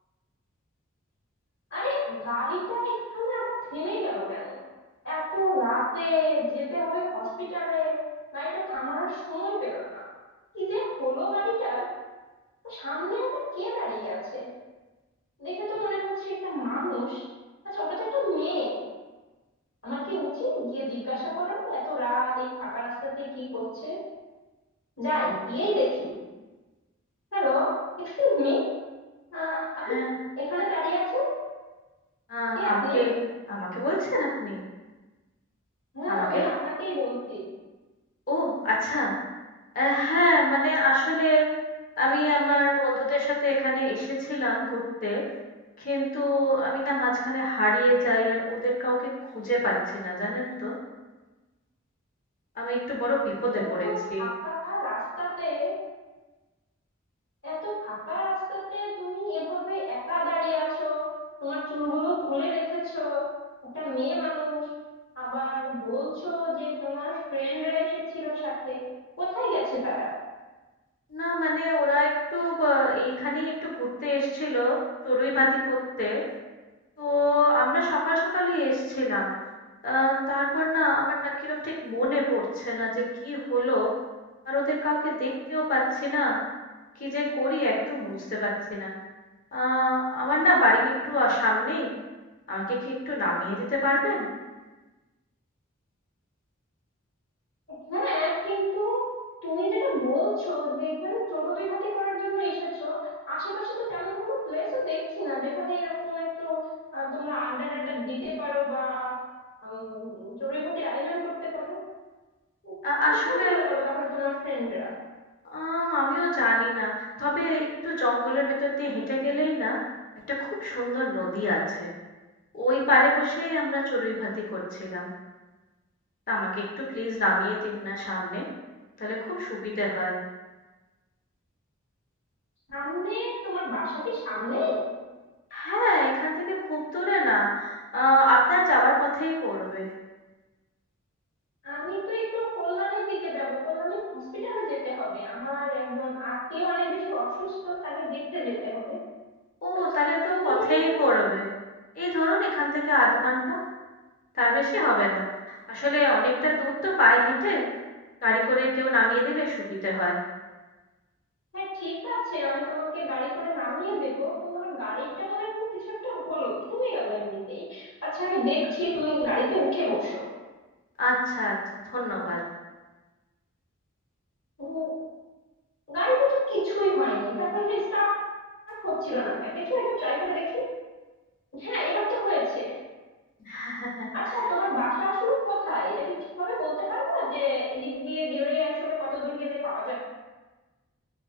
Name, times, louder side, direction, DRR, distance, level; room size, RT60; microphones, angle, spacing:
voice 1, 1.7-4.6 5.0-8.0 8.3-10.0 10.5-11.8 12.6-14.5 15.4-17.2 17.7-18.8 19.8-23.9 25.0-26.1 27.3-27.7 28.2-28.6 29.3-29.6 29.9-30.0 30.4-31.3 32.5-33.0 35.9-37.5 53.5-55.7 57.4-61.0 61.4-63.2 63.7-64.7 65.1-68.8 69.2-70.1 97.9-99.0 99.4-103.0 103.3-106.6 106.9-109.1 109.6-111.8 112.6-112.7 113.1-114.9 132.7-134.9 141.6-149.0 149.7-149.9 150.2-151.0 161.5-165.7 166.0-170.2 174.6-174.9 175.9-178.1 178.8-180.6 181.6-182.8 184.1-189.9, left 1 dB, 70° left, -10 dB, 1.0 m, -29 dB
voice 2, 29.8-30.2 32.3-34.6 36.1-36.5 38.3-39.1 39.7-41.4 42.0-45.2 45.8-49.0 49.3-50.7 52.6-54.3 71.1-74.8 75.0-76.2 77.0-79.4 79.8-83.9 84.5-86.4 87.0-88.9 89.5-91.9 92.5-94.3 112.8-113.6 115.5-119.8 120.3-121.9 122.5-125.1 126.3-128.4 129.0-130.1 135.5-139.9 149.6-151.5 152.0-153.6 154.3-157.6 158.2-160.2 171.0-171.5 171.9-172.4 183.4-184.4, left 1 dB, 40° left, -3 dB, 0.5 m, -25 dB
2.5 x 2.2 x 2.7 m, 1.2 s
head